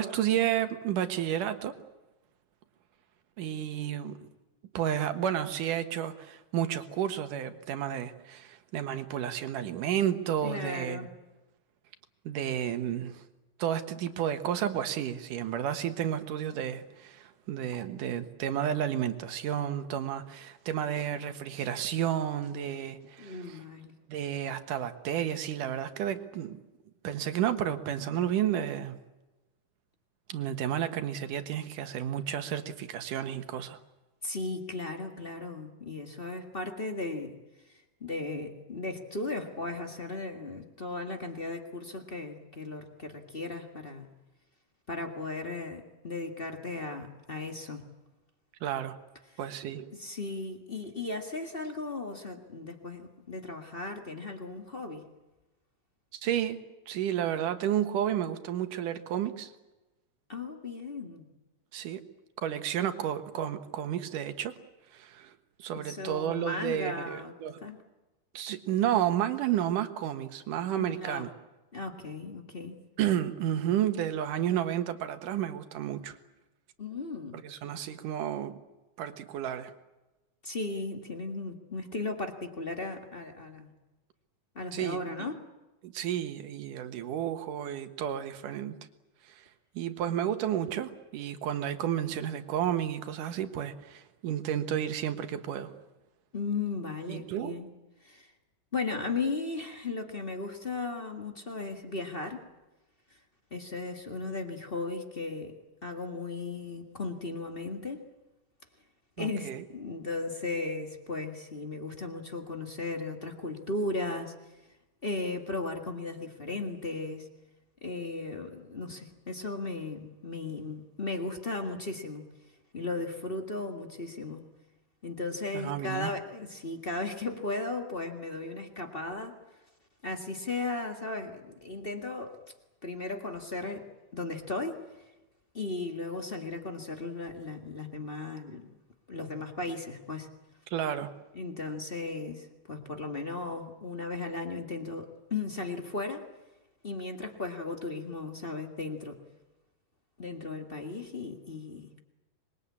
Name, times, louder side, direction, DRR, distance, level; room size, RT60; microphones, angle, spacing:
voice 1, 0.0-1.8 3.4-4.2 4.7-11.1 12.3-13.2 13.6-23.6 24.1-26.6 27.0-29.0 30.3-33.8 48.6-49.0 49.4-49.9 56.2-59.5 61.7-62.0 62.4-64.6 64.9-65.3 65.6-67.6 68.3-71.3 73.0-76.1 77.4-78.6 79.0-79.7 84.7-85.3 85.8-88.8 89.3-89.4 89.8-95.7 97.1-97.6 109.2-109.6 125.5-126.1 140.7-141.1, right 10 dB, 75° right, 9 dB, 2.9 m, -31 dB
voice 2, 10.4-11.1 23.2-23.9 34.2-37.4 38.0-44.1 44.9-47.9 49.9-55.0 60.3-61.2 65.7-67.3 67.6-67.8 70.7-71.2 71.7-72.8 76.8-77.4 80.4-83.7 84.5-85.4 96.3-97.7 98.0-98.3 98.7-102.4 103.5-105.5 105.8-108.0 109.2-114.3 115.0-117.2 117.8-122.3 122.7-124.4 125.0-129.4 130.0-132.3 132.8-133.8 134.1-134.8 135.5-138.7 139.1-140.3 141.3-146.3 146.8-149.2 150.2-151.9, left 3 dB, 25° left, 5 dB, 1.3 m, -36 dB
25.5 x 22.0 x 8.6 m, 1.1 s
omnidirectional pair, 3.7 m